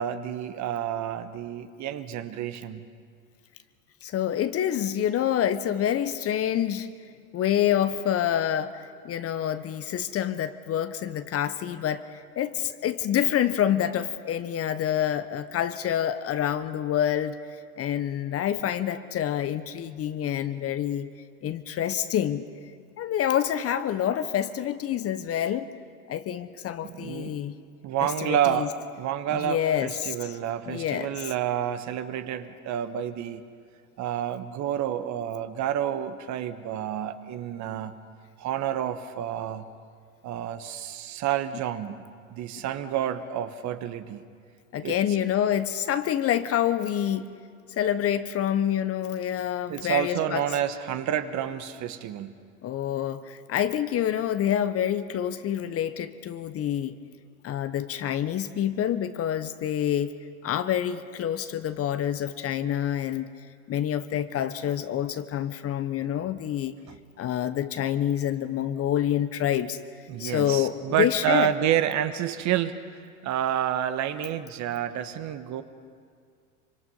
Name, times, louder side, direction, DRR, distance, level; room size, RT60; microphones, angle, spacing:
voice 1, 0.0-2.8 26.8-27.4 27.8-28.7 29.0-33.4 34.0-37.9 38.4-39.6 40.2-42.0 42.3-44.2 44.8-45.0 49.7-52.3 66.9-67.0 70.1-72.8 73.2-75.6, right 10 dB, 40° right, 10 dB, 1.3 m, -29 dB
voice 2, 4.0-6.9 7.3-17.4 17.8-21.1 21.4-22.4 23.0-25.7 26.1-27.5 28.0-28.7 29.3-30.3 30.7-31.2 44.7-47.3 47.8-50.5 52.6-57.0 57.4-60.2 60.4-63.3 63.7-66.7 67.2-69.8 70.2-71.5, left 10 dB, 30° left, 12 dB, 1.0 m, -27 dB
25.0 x 25.0 x 5.6 m, 2.2 s
hypercardioid pair, 85°, 44 cm